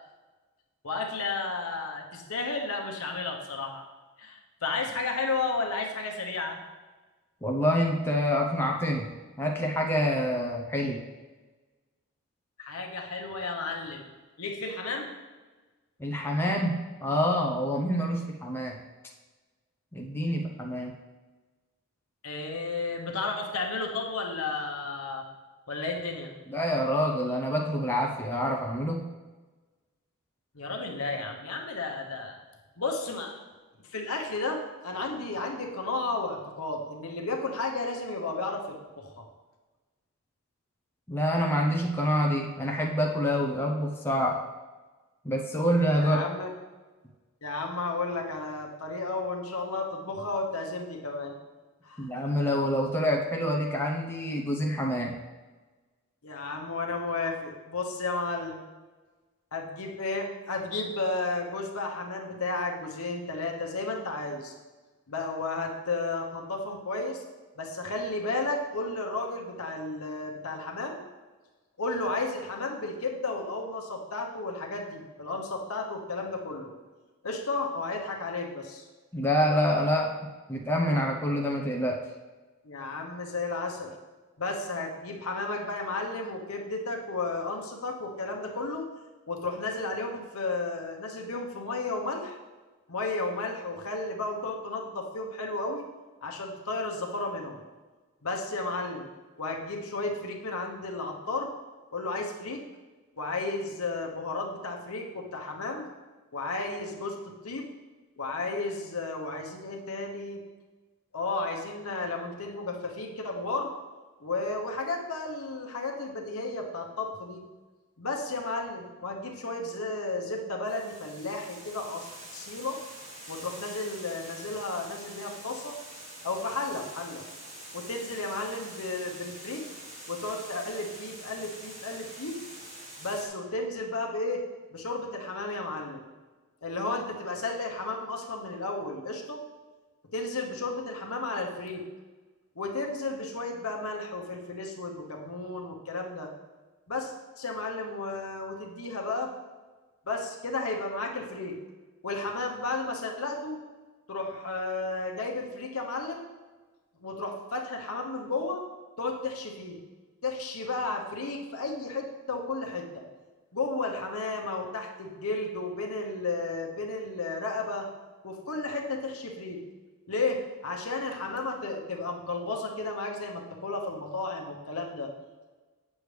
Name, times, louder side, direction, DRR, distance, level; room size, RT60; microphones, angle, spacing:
voice 1, 0.8-3.8 4.2-6.6 12.6-14.0 14.4-15.1 22.2-25.2 25.7-26.3 30.5-32.4 32.8-33.4 33.9-39.2 46.0-46.5 47.4-51.3 51.8-52.1 56.2-58.6 59.5-64.5 65.1-67.2 67.6-71.0 71.8-76.7 77.2-78.8 82.6-83.9 84.4-88.9 89.3-92.4 92.9-95.9 96.2-97.6 98.2-99.1 99.4-101.5 101.9-102.6 103.2-105.9 106.3-107.2 107.4-107.7 108.2-110.4 111.1-113.7 114.2-117.4 118.0-122.8 123.3-125.8 126.2-127.2 127.7-129.6 130.1-132.4 133.0-134.4 134.7-136.0 136.6-139.4 140.1-141.9 142.6-146.3 146.9-149.3 150.1-151.6 152.0-153.6 154.1-156.3 157.0-158.6 159.0-159.8 160.2-163.0 163.5-167.9 168.2-169.6 170.1-175.1, left 3 dB, 80° left, 2 dB, 1.0 m, -33 dB
voice 2, 7.4-9.1 9.4-11.0 16.0-18.8 19.9-21.0 26.5-29.1 41.1-44.4 45.2-46.2 52.0-55.2 79.1-80.1 80.5-82.0, equal, 10° left, 0 dB, 0.6 m, -27 dB
Water, 120.6-133.3, right 1 dB, 35° right, 1.5 m, -46 dB
8.4 x 6.4 x 3.3 m, 1.3 s
head